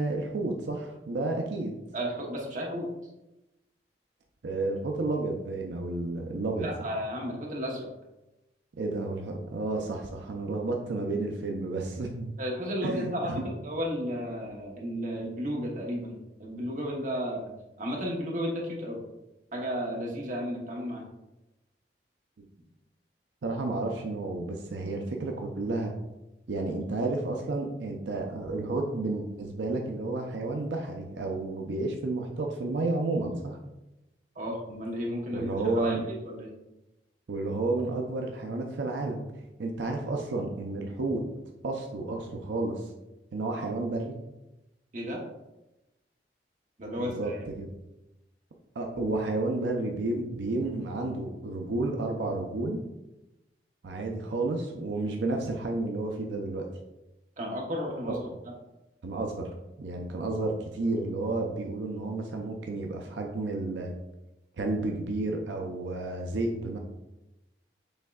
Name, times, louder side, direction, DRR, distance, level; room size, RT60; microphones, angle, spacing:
voice 1, 0.0-1.8 4.4-6.7 8.8-12.3 12.8-13.4 22.4-22.5 23.4-25.9 26.5-33.6 35.3-36.0 37.3-39.2 39.6-41.2 41.6-42.9 43.3-44.1 47.0-47.3 47.6-47.7 48.8-52.8 53.8-56.7 58.1-58.2 59.0-59.5 59.8-63.9 64.6-66.8, right 2 dB, 90° right, 2 dB, 0.5 m, -31 dB
voice 2, 1.9-2.9 6.6-7.9 12.4-13.3 13.6-19.0 19.5-21.1 34.3-36.5 44.9-45.2 46.8-47.4 57.4-58.3, equal, 45° right, -1 dB, 0.9 m, -33 dB
5.3 x 3.5 x 2.3 m, 0.96 s
head